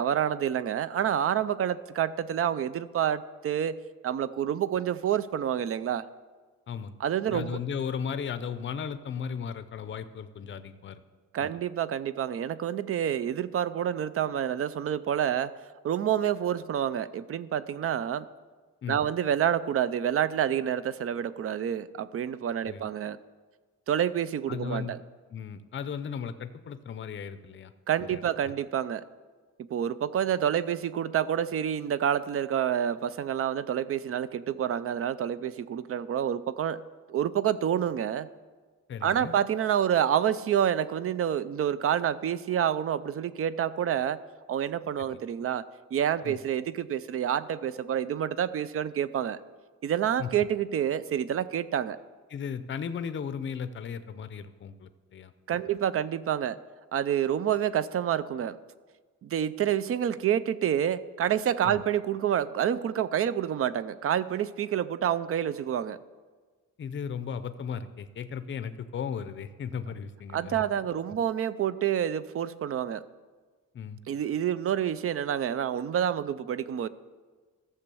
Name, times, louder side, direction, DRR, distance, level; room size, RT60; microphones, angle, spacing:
voice 1, 0.0-3.8 4.0-6.1 7.0-7.6 11.3-15.5 15.8-18.3 18.9-23.2 23.9-25.0 27.9-29.0 29.7-36.8 37.1-38.3 39.0-44.2 44.5-45.6 45.9-49.4 49.8-52.0 55.5-56.6 56.9-58.6 59.2-66.0 70.3-73.0 74.1-76.9, right 9 dB, 45° right, 16 dB, 0.4 m, -28 dB
voice 2, 6.7-7.0 7.3-11.0 11.4-11.6 18.8-19.0 22.6-22.8 24.5-25.0 25.3-27.7 28.0-28.2 38.9-39.3 45.1-45.2 46.2-46.4 50.2-50.3 52.3-55.6 61.6-61.8 66.8-70.8 73.7-74.0, left 7 dB, 40° left, 12 dB, 0.6 m, -36 dB
13.5 x 7.1 x 6.9 m, 1.4 s
wide cardioid pair, 170°, 32 cm